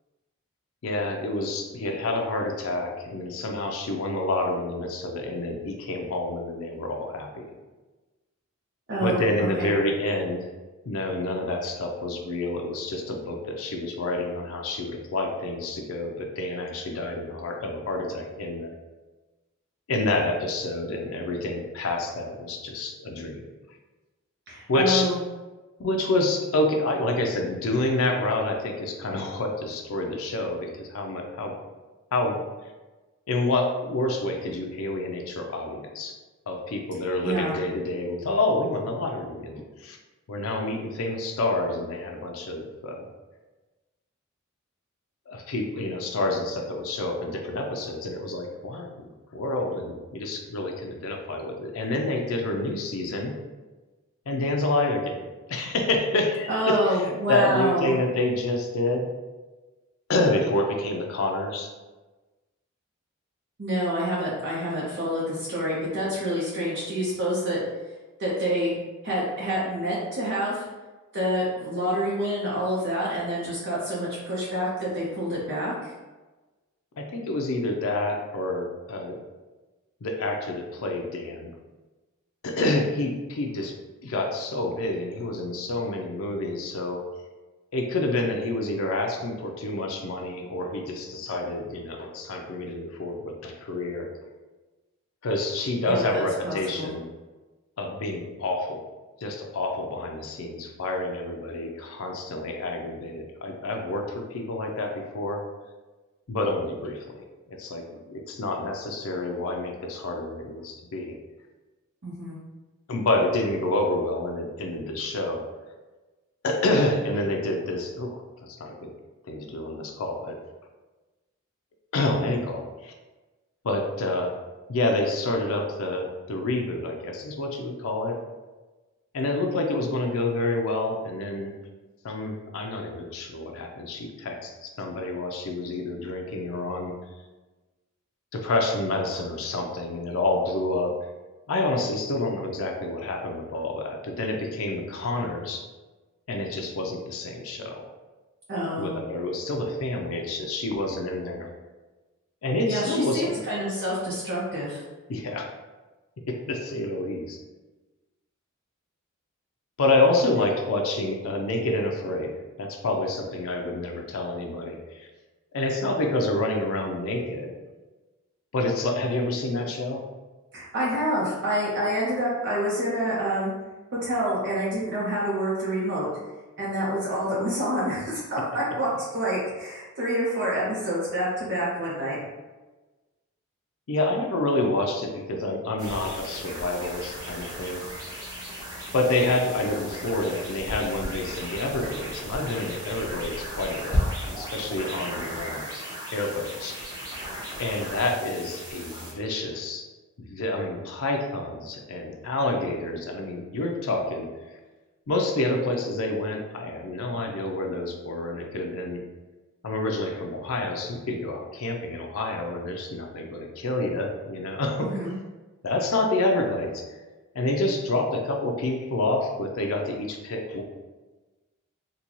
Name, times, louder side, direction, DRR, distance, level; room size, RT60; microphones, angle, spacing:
voice 1, 0.8-7.5 9.0-10.5 10.9-18.7 19.9-23.5 24.7-25.1 25.8-31.5 32.1-32.4 33.3-36.2 36.5-40.0 40.3-43.1 45.3-53.3 54.3-59.1 60.1-61.7 77.0-79.2 80.0-81.5 82.4-83.7 84.0-87.0 87.7-94.1 95.2-97.0 97.8-98.8 99.2-105.4 106.3-111.1 112.9-115.4 116.4-118.9 119.3-120.3 121.9-122.9 123.6-124.3 124.7-128.2 129.1-131.5 132.0-136.9 138.3-141.0 141.5-145.7 146.3-147.8 148.8-151.5 152.4-153.4 155.1-155.5 156.3-157.4 159.8-165.1 165.5-167.5 168.5-170.0 183.9-187.8 188.9-194.0 194.4-195.6 196.1-196.8 197.6-199.9 200.2-204.3 205.1-209.0 209.6-215.0 215.6-216.8 217.3-220.6, left 2 dB, 85° left, 2 dB, 0.5 m, -28 dB
voice 2, 8.9-9.7 24.5-25.2 37.2-37.6 56.5-58.0 63.6-67.6 68.2-68.7 69.0-70.6 71.1-75.9 95.9-96.9 112.0-112.4 148.5-148.9 152.7-154.8 170.5-173.5 174.0-176.1 176.6-182.2 214.8-215.1, equal, 55° right, -6 dB, 0.7 m, -27 dB
Wireless Interference, 185.8-199.1, equal, 20° right, 0.9 m, -35 dB
3.9 x 2.2 x 2.9 m, 1.2 s
head